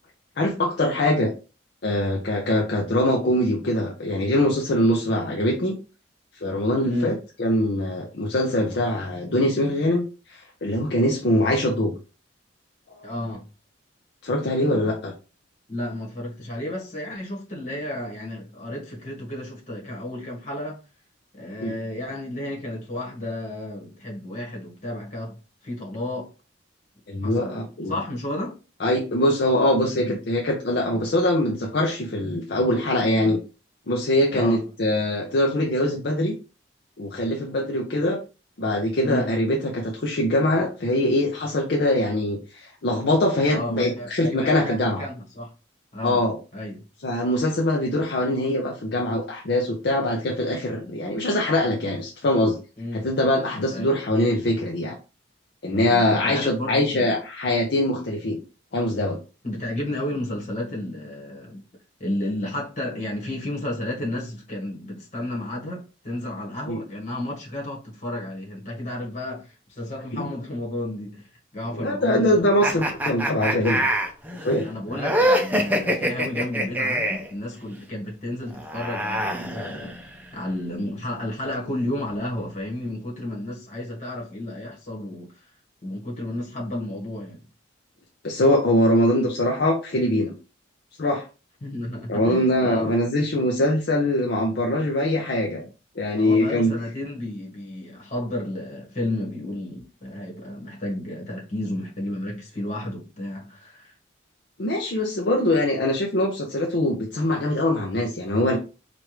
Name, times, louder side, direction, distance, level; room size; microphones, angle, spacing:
voice 1, 0.4-1.3 1.8-5.8 6.4-10.0 10.3-11.9 14.2-15.1 21.6-21.7 27.1-27.9 28.8-33.4 33.9-36.3 37.0-38.2 38.6-45.0 46.0-46.4 47.0-52.6 52.9-55.0 55.6-58.4 58.7-59.2 66.7-66.8 70.1-70.3 71.7-73.9 74.4-74.7 88.2-90.3 91.0-91.3 92.1-95.7 96.0-96.7 104.6-108.6, left 1 dB, 55° left, 0.6 m, -23 dB
voice 2, 6.8-7.1 13.0-13.4 15.7-20.8 21.4-25.4 25.6-26.3 27.2-28.5 30.0-30.2 34.3-34.6 39.0-39.3 43.5-45.5 45.9-46.2 46.5-46.8 52.8-53.0 53.7-53.9 55.7-57.1 59.4-61.6 62.0-71.2 71.5-72.6 74.6-85.3 85.8-87.4 91.6-93.0 96.1-103.9, left 1 dB, 40° left, 1.6 m, -32 dB
sound 1, 72.6-77.3 78.5-80.2, equal, 10° right, 0.6 m, -25 dB
4.5 x 2.6 x 3.1 m
head